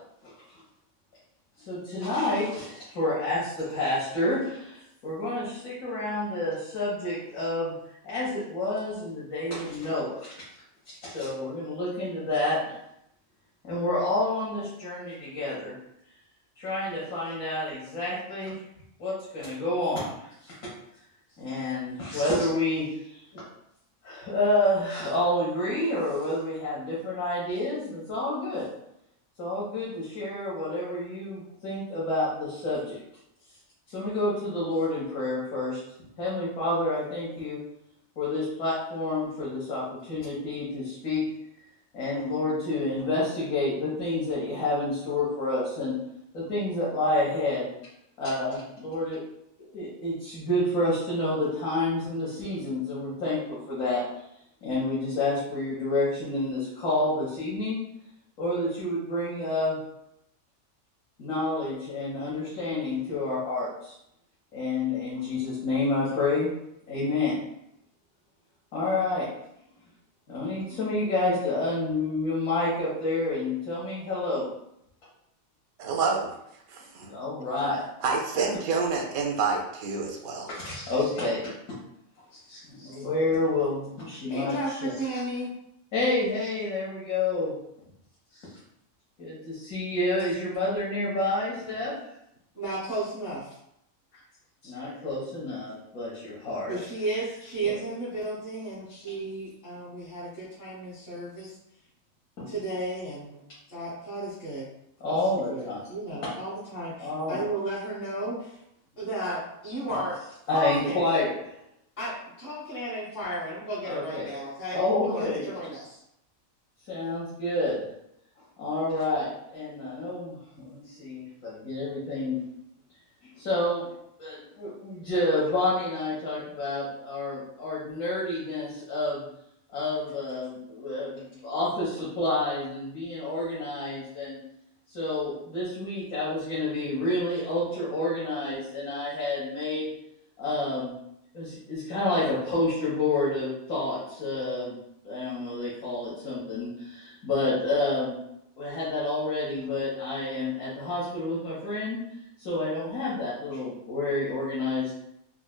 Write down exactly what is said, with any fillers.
So tonight, for Ask the Pastor, we're going to stick around the subject of as it was in the days of Noah. So we're going to look into that, and we're all on this journey together, trying to find out exactly what's going to go on, and whether we uh, all agree or whether we have different ideas. It's all good. It's all good to share whatever you think about the subject. So let me go to the Lord in prayer first. Heavenly Father, I thank you for this platform, for this opportunity to speak, and Lord, to investigate the things that you have in store for us and the things that lie ahead. Uh, Lord, it, it, it's good for us to know the times and the seasons, and we're thankful for that. And we just ask for your direction in this call this evening, Lord, that you would bring uh, knowledge and understanding to our hearts. And in Jesus' name I pray, amen. All right. I need some of you guys to unmic up there and tell me hello. Hello. All right. I sent Jonah an invite to you as well. Okay. Where will she? Hey, Doctor Tammy. Hey, hey, there we go. Good to see you. Is your mother nearby, Steph? Not close enough. Not close enough, bless your heart. But she is, she is in the building, and she, uh, we had a good time in service today, and God, God is good. All the time. You know, all the time. Oh. I will let her know that you are. I inquired. I'm talking and inquiring. We'll get it right now, okay? Oh, okay. Join us. Sounds good. All right. And I know, let me see if I can get everything. So, uh, Bonnie and I talked about our our nerdiness of of uh, uh, office supplies and being organized, and so this week I was going to be really ultra organized, and I had made um, it's, it's kind of like a poster board of thoughts. Uh, I don't know, they call it something, but uh, I had that already. But I am at the hospital with my friend, so I don't have that little very organized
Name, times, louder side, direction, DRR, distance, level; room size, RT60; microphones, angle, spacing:
voice 1, 1.7-7.7 8.0-10.3 10.9-12.7 13.6-15.7 16.6-18.5 19.0-20.7 21.4-23.4 24.0-28.7 29.4-33.0 33.9-35.8 36.2-37.6 38.2-41.2 41.9-45.9 46.3-47.7 48.2-49.2 49.6-54.0 54.6-57.8 58.4-59.8 61.2-63.9 64.5-66.5 66.9-67.3 68.7-69.3 70.3-74.5 77.1-77.8 78.4-78.5 80.5-81.4 82.5-85.2 85.9-87.5 88.4-88.5 89.2-91.9 94.6-96.8 97.6-97.8 102.4-102.5 105.0-105.8 106.2-106.3 107.0-107.4 109.9-110.0 110.5-111.4 113.8-114.3 114.7-115.5 116.9-117.8 118.6-122.4 123.2-123.9 124.2-129.2 129.7-134.4 134.9-139.9 140.4-140.9 141.3-144.8 145.0-148.2 148.6-152.0 152.4-155.0, left 2 dB, 75° left, -8 dB, 1.3 m, -29 dB
voice 2, 75.8-76.3 76.7-77.1 78.0-80.5, right 4 dB, 90° right, 1 dB, 1.1 m, -28 dB
voice 3, 84.3-85.5 92.5-93.5 94.6-94.7 96.7-101.6 102.5-104.7 105.0-108.6 108.9-110.2 110.5-111.0 112.0-116.0, right 1 dB, 45° left, -11 dB, 1.2 m, -34 dB
4.5 x 2.1 x 2.2 m, 0.78 s
omnidirectional pair, 1.4 m